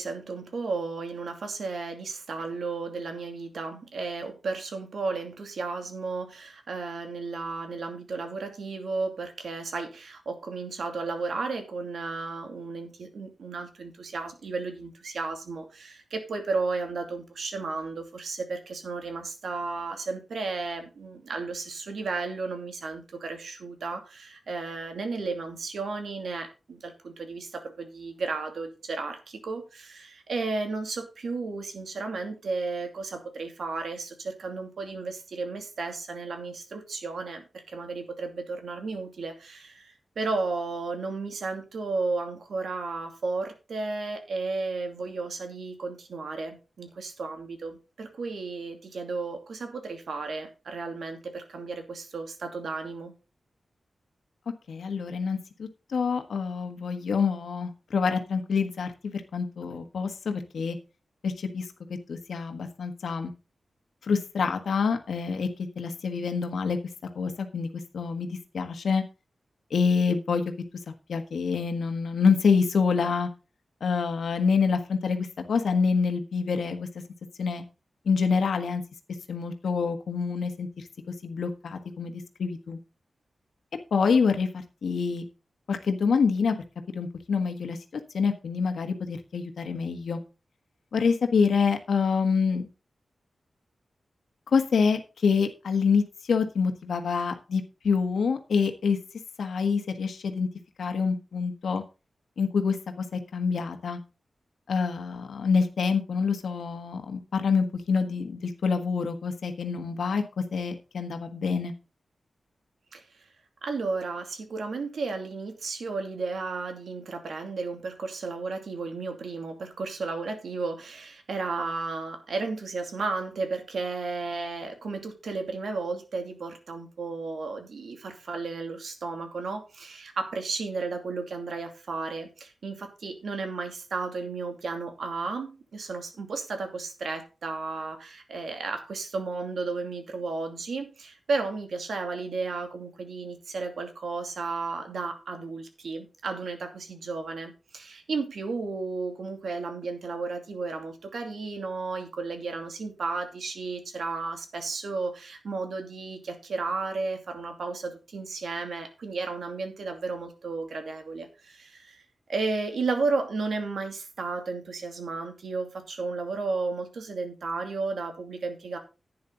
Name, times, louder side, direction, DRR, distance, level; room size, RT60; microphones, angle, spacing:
voice 1, 0.0-53.1 112.9-113.2 113.6-168.8, right 3 dB, 80° right, 5 dB, 2.6 m, -33 dB
voice 2, 54.7-60.8 61.2-61.7 62.1-63.3 64.0-65.5 65.8-66.8 67.1-69.0 69.7-70.4 71.1-73.3 73.8-76.9 77.4-77.6 78.0-78.8 79.3-80.8 81.2-82.8 83.9-85.2 85.7-86.6 86.9-87.8 88.1-90.2 90.9-92.7 94.5-96.0 96.3-99.0 99.4-100.5 100.8-101.8 102.4-102.8 103.1-104.0 104.7-111.7, left 5 dB, 90° left, 6 dB, 1.5 m, -26 dB
11.0 x 9.5 x 3.9 m, 0.31 s
wide cardioid pair, 145°, 0 cm